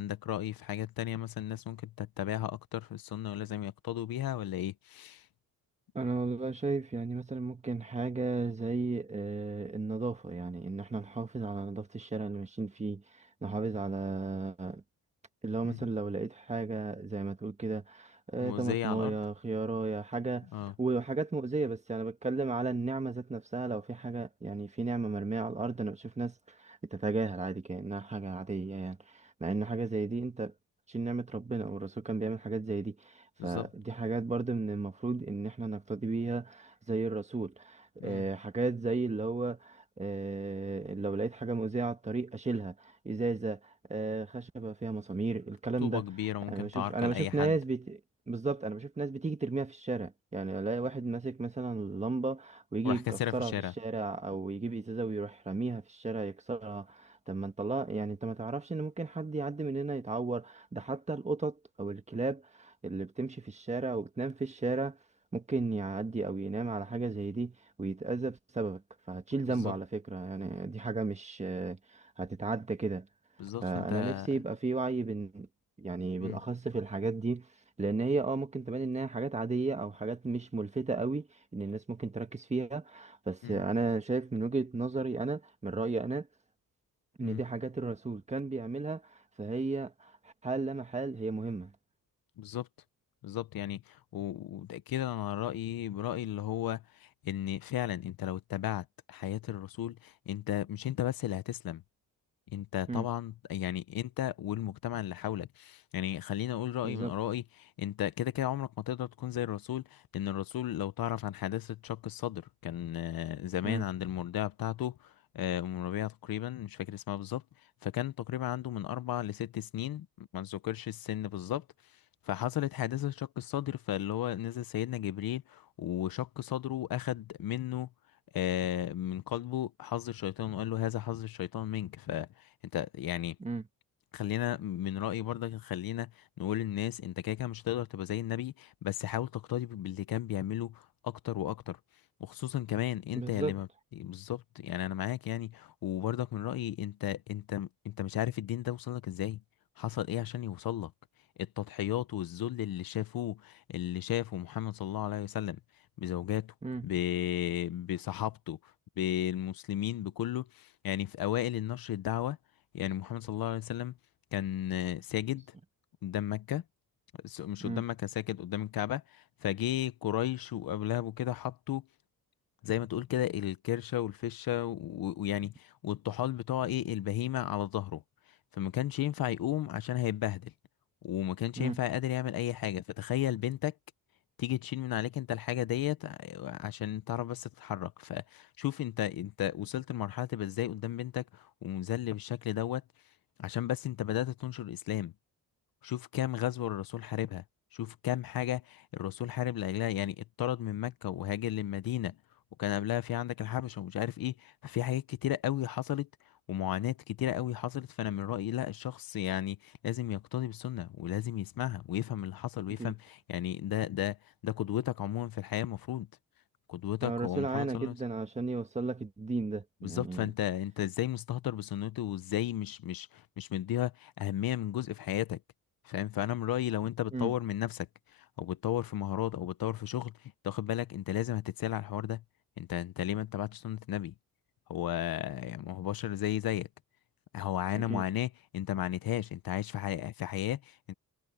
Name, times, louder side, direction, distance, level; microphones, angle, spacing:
voice 1, 0.0-5.3 15.6-15.8 18.4-19.2 20.5-20.7 33.4-33.7 38.0-38.3 45.8-47.6 52.8-53.7 69.6-69.7 73.4-74.3 76.2-76.4 83.4-83.6 87.2-87.4 92.4-92.7 93.2-101.8 102.5-117.4 117.8-121.6 122.2-127.9 128.3-133.4 134.1-141.8 142.2-143.7 143.9-149.4 149.8-150.9 151.4-155.6 156.0-156.5 156.8-162.4 162.7-163.9 164.3-165.4 166.0-166.6 167.2-171.9 172.6-178.0 178.5-180.5 181.0-183.7 184.4-192.8 193.4-195.1 195.8-197.4 197.7-202.2 202.6-206.1 206.5-214.2 214.4-216.1 216.7-217.9 219.8-225.4 225.8-230.1 230.4-232.2 232.6-234.1 234.7-236.7 237.3-240.9, left 12 dB, 70° left, 0.8 m, -34 dB
voice 2, 5.9-14.8 15.4-20.5 20.8-30.5 30.9-46.0 46.5-48.0 48.3-65.0 65.3-68.8 69.1-73.1 73.6-75.5 75.8-77.5 77.8-81.3 81.5-86.3 87.2-90.1 90.4-91.7 102.9-103.1 106.8-107.1 113.6-113.8 133.4-133.6 143.1-143.5 156.6-156.8 167.6-167.8 181.6-181.8 212.8-212.9 217.0-220.2 227.1-227.3 237.7-238.0, right 3 dB, 20° right, 1.5 m, -34 dB
wide cardioid pair, 145°, 36 cm